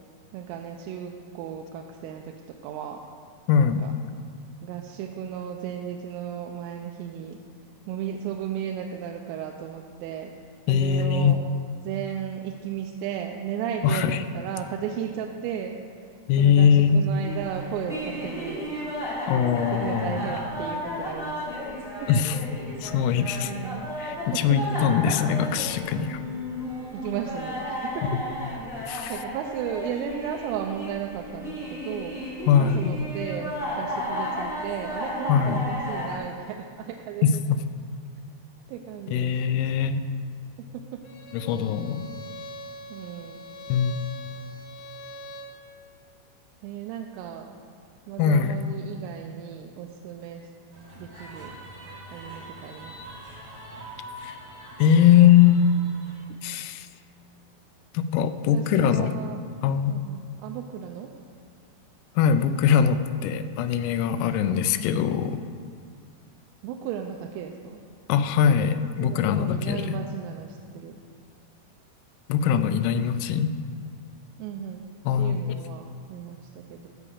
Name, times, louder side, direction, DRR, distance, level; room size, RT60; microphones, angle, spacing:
voice 1, 0.3-3.0 3.6-3.9 4.6-7.4 7.9-11.4 11.8-16.1 16.4-18.8 19.7-21.4 22.0-22.1 23.4-24.0 24.3-24.4 26.9-28.2 29.1-32.2 32.6-37.4 38.7-39.4 40.6-41.0 41.5-41.7 42.9-43.4 46.6-47.6 48.1-50.5 51.0-51.6 52.1-53.0 58.5-59.4 59.9-61.1 66.6-67.8 69.0-71.0 74.4-74.8 75.2-76.9, right 8 dB, 90° right, 2 dB, 3.2 m, -35 dB
voice 2, 3.5-3.8 10.7-11.4 13.8-14.2 16.3-17.0 19.3-20.2 22.1-22.4 22.8-23.5 24.0-26.2 28.0-28.2 28.9-29.1 32.5-32.9 35.3-35.7 37.2-37.6 39.1-40.0 41.3-42.0 43.7-44.0 48.2-48.6 54.2-54.4 54.8-55.6 56.4-56.9 57.9-59.1 59.6-60.0 62.2-65.4 68.1-70.0 72.3-73.5 75.1-75.4, left 8 dB, 90° left, 11 dB, 3.2 m, -21 dB
sound 1, 17.2-36.2, equal, 45° left, 0.4 m, -34 dB
Bowed string instrument, 41.0-45.6, equal, 75° left, 2.0 m, -42 dB
sound 2, 50.7-56.2, right 1 dB, 70° right, 0.6 m, -43 dB
13.0 x 4.9 x 7.1 m, 2.1 s
omnidirectional pair, 5.7 m